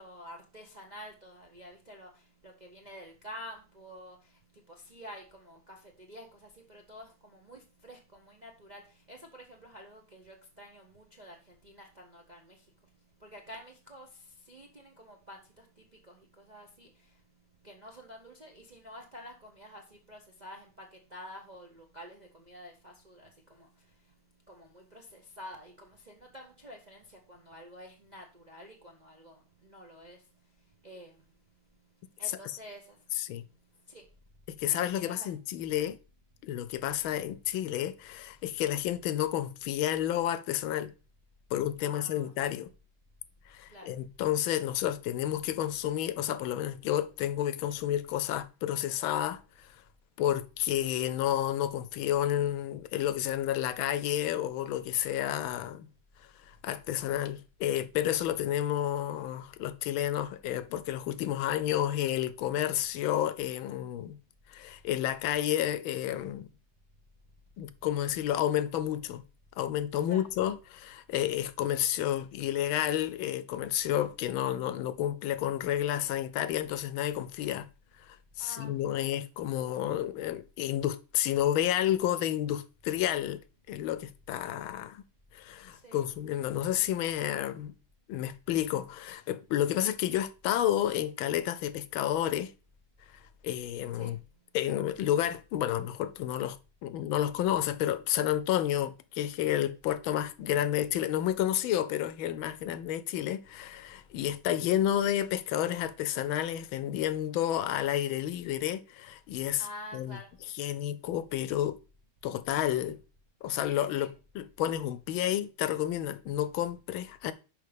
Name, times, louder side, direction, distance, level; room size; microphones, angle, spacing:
voice 1, 0.0-12.6 13.2-17.1 17.6-23.7 24.5-30.2 30.8-31.2 32.2-33.0 33.9-34.0 34.7-35.3 41.8-42.3 43.7-43.9 70.1-70.2 78.4-79.1 85.7-86.0 93.9-94.1 109.6-110.3 113.9-114.1, equal, 45° right, 0.5 m, -49 dB
voice 2, 32.2-32.6 33.1-33.4 34.5-36.0 36.4-40.9 41.5-42.7 43.5-49.7 50.2-55.9 56.6-64.2 64.5-66.5 67.6-69.2 69.6-77.7 78.0-83.4 83.7-85.0 85.3-87.7 88.1-92.5 93.4-94.2 94.5-96.6 96.8-109.7 109.9-110.2 110.5-111.8 112.2-113.0 113.4-117.3, left 11 dB, 80° left, 1.4 m, -30 dB
6.4 x 5.3 x 5.0 m
omnidirectional pair, 2.3 m